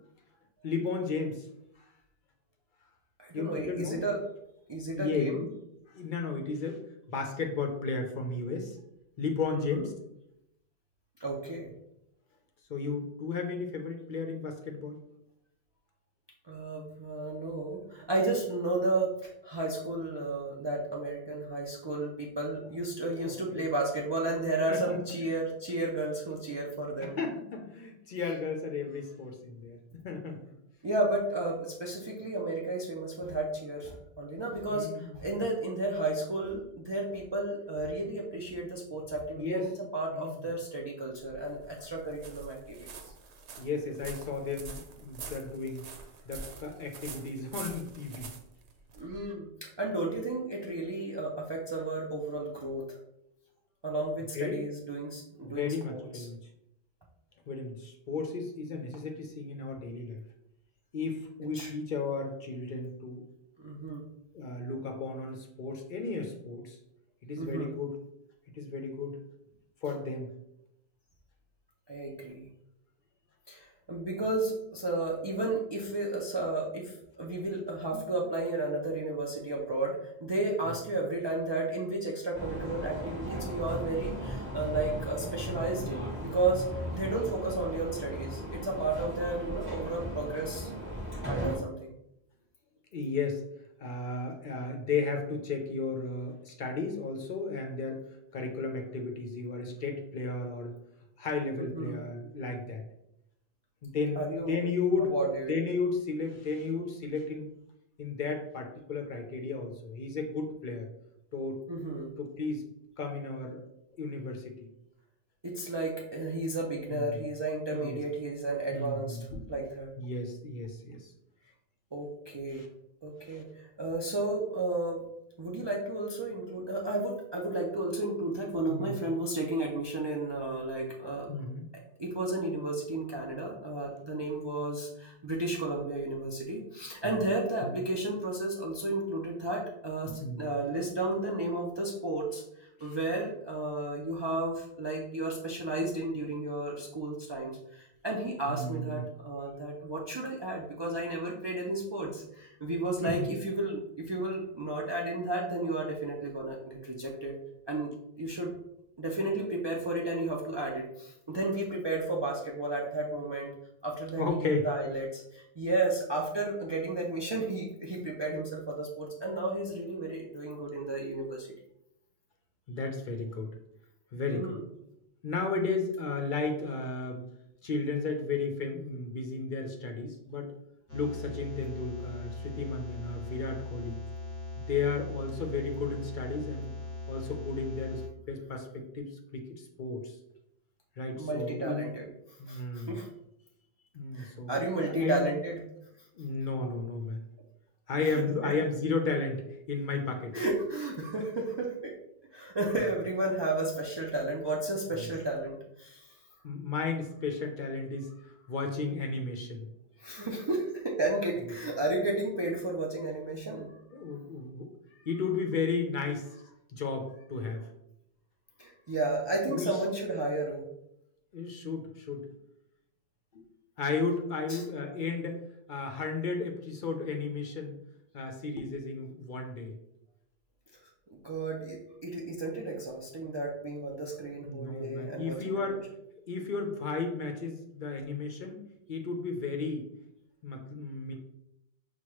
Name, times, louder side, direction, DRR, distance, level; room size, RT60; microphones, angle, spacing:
voice 1, 0.6-1.5 1.8-1.9 3.3-4.0 4.9-5.5 5.9-8.8 9.2-9.9 12.7-15.0 23.2-23.6 24.7-25.2 27.0-30.4 34.7-35.4 39.3-39.7 40.1-40.4 43.6-48.3 54.3-54.6 55.4-56.4 57.5-60.2 60.9-63.2 64.3-66.8 67.2-68.0 68.5-69.2 69.8-70.3 77.9-78.1 80.6-80.7 85.5-85.9 87.0-87.1 92.9-93.4 93.8-98.0 98.3-100.7 101.2-102.8 103.8-105.2 105.5-107.5 108.0-110.9 111.3-111.6 112.2-112.6 113.0-113.7 114.0-114.7 116.9-117.2 117.7-118.0 118.7-119.5 120.0-121.1 122.5-122.7 123.3-123.4 128.7-129.0 131.3-131.7 137.0-137.2 137.6-137.7 140.1-140.5 142.8-143.0 148.5-149.0 153.0-153.3 164.2-164.6 172.7-173.5 174.1-174.6 175.2-177.2 177.6-180.5 180.9-184.0 184.6-186.7 187.1-188.0 188.3-190.2 191.0-191.9 192.4-193.0 193.9-195.3 196.1-197.2 197.9-200.4 204.9-205.1 206.4-209.7 211.4-211.5 213.9-217.7 219.5-219.8 221.3-222.3 223.3-223.5 223.8-227.8 228.1-229.7 234.4-235.8 236.3-238.6 238.9-239.9 240.4-241.1, left 4 dB, 55° left, 4 dB, 0.7 m, -34 dB
voice 2, 3.2-4.2 4.7-5.4 9.5-9.9 11.2-11.7 16.5-27.2 30.8-42.9 49.0-53.0 53.8-56.3 61.5-61.7 63.6-64.0 67.4-67.7 71.9-72.5 73.5-90.7 91.2-91.9 101.6-102.0 104.2-104.6 105.1-105.6 111.7-112.1 115.4-119.2 119.5-119.9 121.9-122.6 123.0-125.0 125.4-131.3 132.0-140.1 140.4-157.3 157.7-158.5 159.0-163.5 163.8-171.5 174.3-174.6 191.2-192.1 192.5-193.1 194.1-195.6 196.6-196.7 198.1-198.5 200.3-201.9 202.3-206.1 210.0-213.7 218.6-220.6 224.5-224.6 231.1-235.8, right 2 dB, 45° right, -3 dB, 0.3 m, -33 dB
sound 1, 41.1-49.3, right 5 dB, 85° right, 0.9 m, -46 dB
sound 2, 82.3-91.6, equal, 20° right, 1.3 m, -37 dB
sound 3, 180.9-188.1, left 3 dB, 15° left, 0.7 m, -40 dB
6.1 x 2.2 x 2.9 m, 0.80 s
omnidirectional pair, 1.1 m